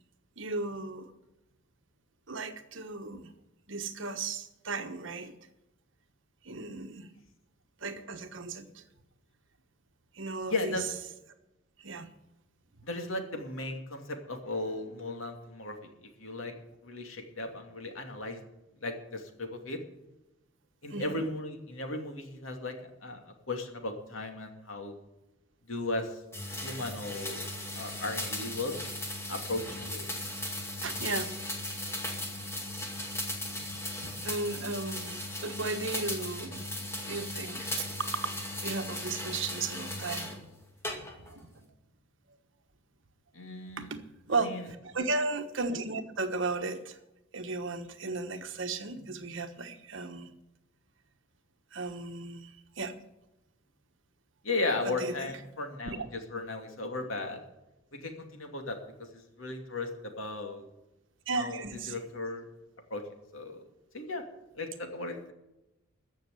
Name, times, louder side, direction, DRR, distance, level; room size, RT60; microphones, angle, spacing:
voice 1, 0.4-1.1 2.3-3.3 3.7-5.3 6.4-7.1 7.8-8.8 10.1-10.8 11.8-12.1 20.9-21.2 30.8-31.3 32.1-32.2 33.5-33.6 34.0-36.7 37.1-37.7 38.6-40.5 41.0-41.7 43.8-47.0 47.3-50.3 51.7-52.9 54.8-55.3 56.0-56.1 61.3-61.9, right 3 dB, 65° right, 8 dB, 1.3 m, -35 dB
voice 2, 10.5-10.9 12.8-15.9 16.2-16.5 16.8-18.4 18.8-19.8 20.8-22.7 23.0-24.9 25.7-26.2 26.6-27.4 27.7-28.8 29.3-30.1 43.3-43.9 44.4-44.7 54.4-56.0 56.3-57.4 57.9-60.6 61.3-62.4 62.9-63.0 63.3-63.6 63.9-64.2 64.5-65.3, left 2 dB, 75° left, 4 dB, 2.5 m, -36 dB
sound 1, 26.3-40.4 40.8-41.4, left 1 dB, 10° left, 2.2 m, -37 dB
14.5 x 6.6 x 9.7 m, 0.92 s
head